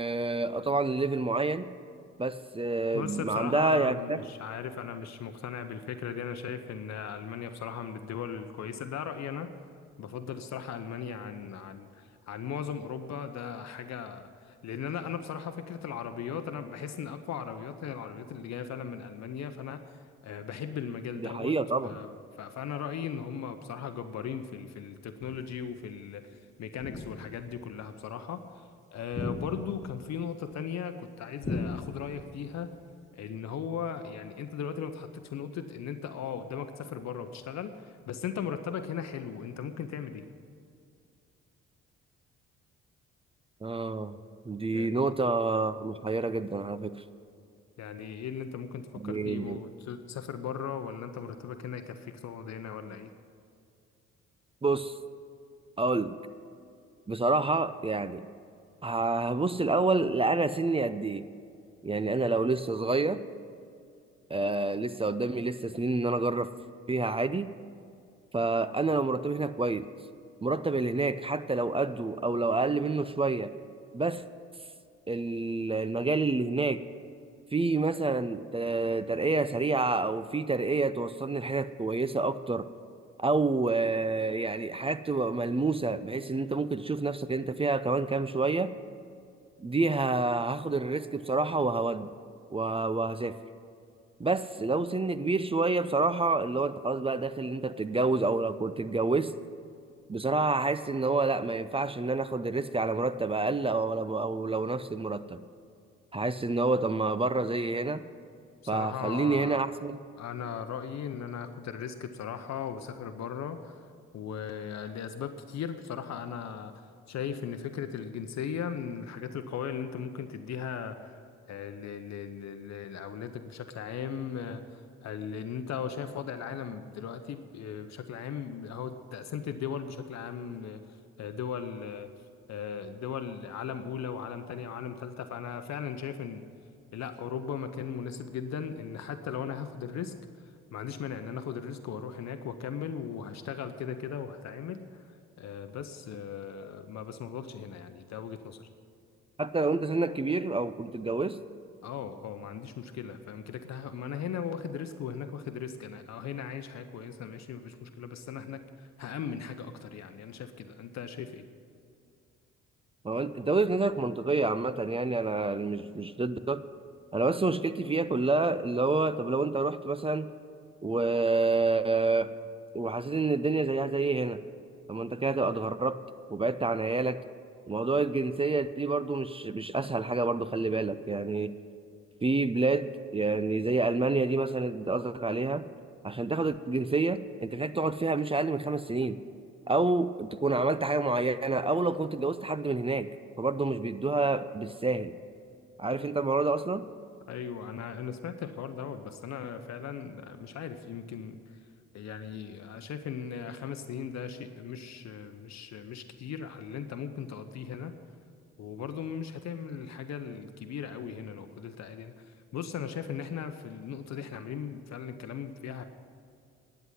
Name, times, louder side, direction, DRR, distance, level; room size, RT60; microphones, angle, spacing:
voice 1, 0.0-1.7 2.2-4.2 21.2-21.9 43.6-44.2 44.5-46.9 48.9-49.6 54.6-55.0 55.8-56.1 57.1-58.2 58.8-61.2 61.8-63.2 64.3-66.5 66.9-67.5 68.3-69.8 70.4-73.5 73.9-74.2 75.1-76.8 77.5-82.7 83.2-88.7 89.6-92.1 92.5-93.4 94.2-99.3 100.1-105.4 106.1-108.0 108.7-110.0 149.4-151.4 163.0-166.6 167.1-170.3 170.8-172.3 172.7-174.4 174.9-176.0 176.3-177.2 177.7-181.5 182.2-185.6 186.0-189.2 189.7-193.1 193.4-195.1 195.8-196.8, right 3 dB, 15° right, 13 dB, 0.6 m, -28 dB
voice 2, 2.9-9.5 10.0-21.5 21.8-28.6 28.9-32.7 33.1-40.3 44.7-44.9 47.8-53.1 108.6-109.6 110.2-121.2 121.5-130.8 131.2-132.1 132.5-136.4 136.9-148.7 151.8-161.5 197.3-201.4 201.9-207.9 208.6-215.8, left 8 dB, 55° left, 9 dB, 0.8 m, -38 dB
sound 1, 25.2-25.6 26.8-27.5 29.1-30.1 31.4-32.4, left 3 dB, 20° left, 1.1 m, -37 dB
11.0 x 7.9 x 10.0 m, 2.4 s
hypercardioid pair, 50°, 32 cm